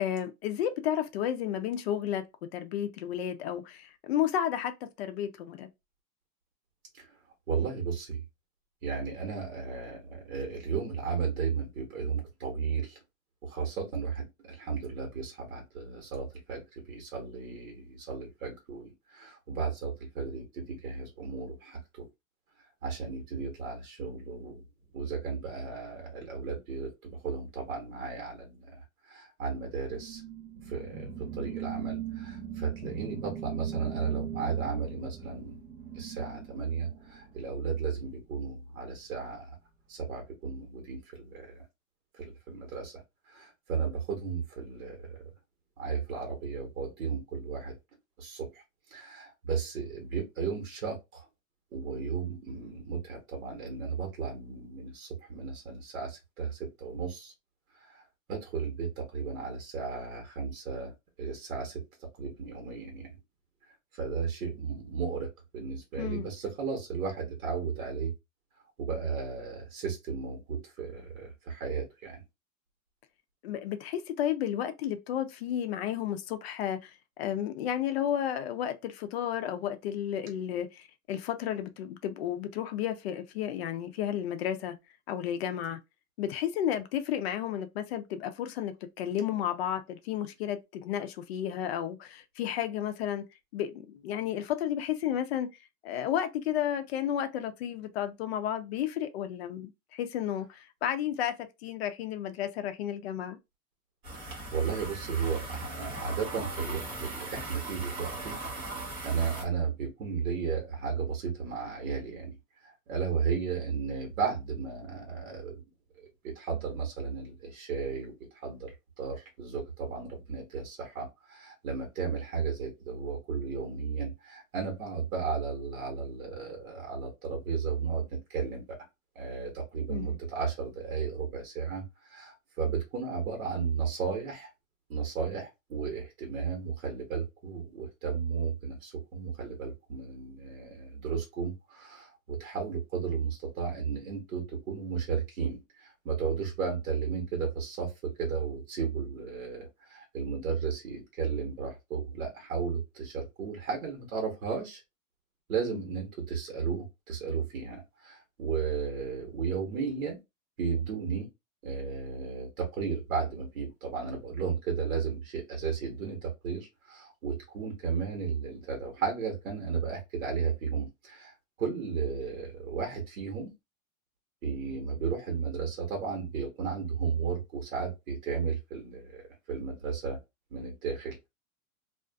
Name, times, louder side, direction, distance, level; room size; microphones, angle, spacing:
voice 1, 0.0-2.2 2.5-5.7 66.0-66.3 73.4-84.8 85.1-85.8 86.2-93.2 93.5-95.5 95.8-101.4 101.6-103.4 129.9-130.2 155.7-155.8, left 10 dB, 50° left, 0.4 m, -32 dB
voice 2, 7.5-8.2 8.8-13.0 13.4-21.8 22.8-24.6 24.9-30.2 30.6-35.6 35.9-39.5 39.9-41.5 42.2-42.9 43.3-45.2 45.8-47.7 48.2-51.2 51.7-57.3 57.7-58.0 58.3-60.9 61.2-61.8 62.2-63.1 63.9-65.3 65.5-68.1 68.8-72.2 104.1-108.4 109.0-112.3 112.6-115.6 116.0-116.1 116.3-118.7 119.0-128.8 129.1-134.5 134.9-154.8 155.5-160.2 160.6-161.3 161.6-173.5 174.4-179.2 179.5-180.2 180.5-181.3, right 6 dB, 75° right, 1.2 m, -34 dB
sound 1, 29.9-37.7, right 9 dB, 50° right, 1.0 m, -40 dB
sound 2, 104.0-109.4, right 2 dB, 15° right, 0.3 m, -39 dB
2.4 x 2.4 x 2.3 m
supercardioid pair, 140°, 42 cm